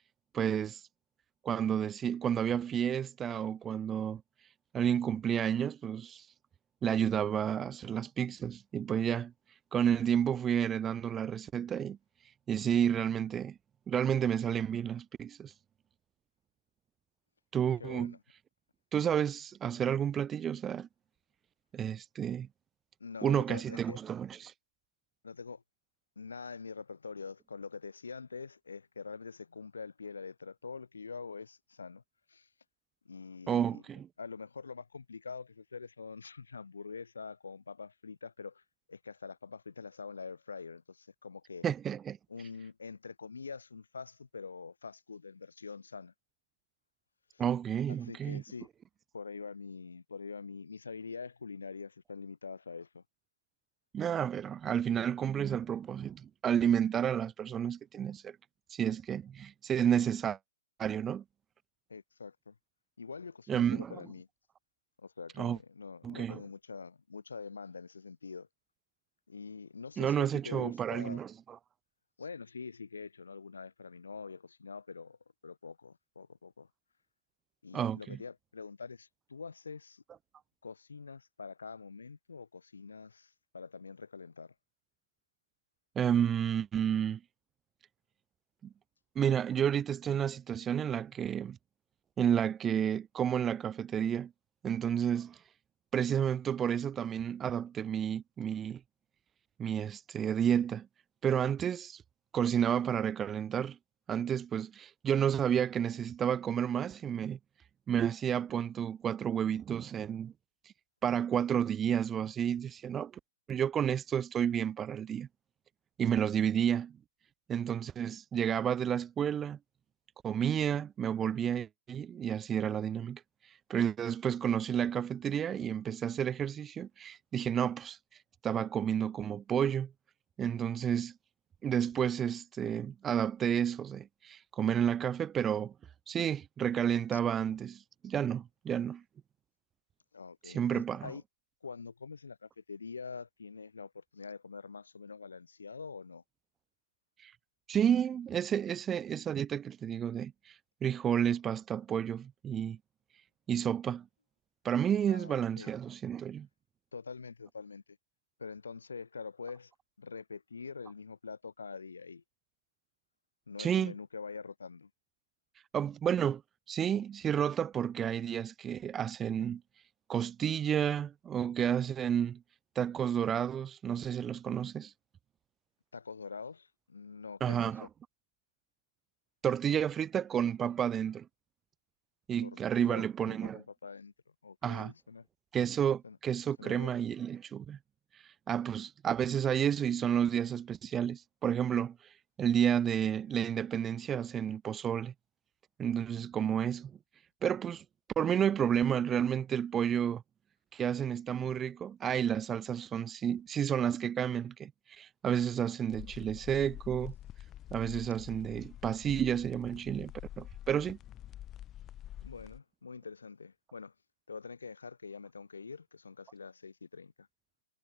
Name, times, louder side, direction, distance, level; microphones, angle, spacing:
voice 1, 0.3-0.8 1.4-4.2 4.7-6.3 6.8-9.3 9.7-12.0 12.5-13.5 13.9-15.5 17.5-18.1 18.9-20.9 21.7-22.5 23.2-24.5 33.5-34.1 41.6-42.2 47.4-48.4 53.9-58.4 58.7-60.4 60.8-61.2 63.5-64.0 65.4-65.6 66.0-66.4 70.0-71.3 77.7-78.2 86.0-87.2 89.2-91.6 92.2-94.3 94.6-95.4 95.9-98.8 99.6-100.9 101.2-102.0 102.3-103.8 104.1-107.4 107.9-110.3 111.0-113.1 113.5-115.3 116.0-117.0 117.5-119.6 120.2-123.2 123.7-128.0 128.4-129.9 130.4-131.1 131.6-135.7 136.1-139.0 140.5-141.1 147.2-147.3 147.7-150.6 150.8-152.8 153.5-154.0 154.6-156.5 163.6-163.9 165.7-166.4 166.7-169.6 170.1-172.4 172.8-174.9 177.4-177.9 179.4-181.3 182.3-183.6 184.6-184.9 185.5-187.8 188.5-192.0 192.4-195.1 195.8-196.9 197.4-197.8 198.2-200.2 200.7-207.1 207.7-211.0, right 9 dB, 20° right, 0.5 m, -31 dB
voice 2, 17.8-18.2 23.0-24.0 25.2-25.6 26.1-32.0 32.3-32.5 33.0-33.8 34.2-38.6 38.9-41.7 42.3-46.1 47.3-47.4 47.9-48.7 49.1-53.0 61.9-62.5 63.0-64.3 65.0-68.5 69.3-71.2 72.2-75.2 75.4-76.7 77.6-80.0 80.6-84.5 137.1-137.2 140.1-141.2 141.6-146.2 155.1-155.7 156.9-158.0 158.4-159.7 160.0-162.2 163.5-164.9 175.9-177.9 182.4-185.2 186.0-186.2 186.6-187.0 212.2-213.9 214.3-217.3, left 5 dB, 75° left, 3.5 m, -45 dB
sound 1, 205.9-212.6, left 12 dB, 25° left, 3.5 m, -47 dB
figure-of-eight pair, 120°, 0 cm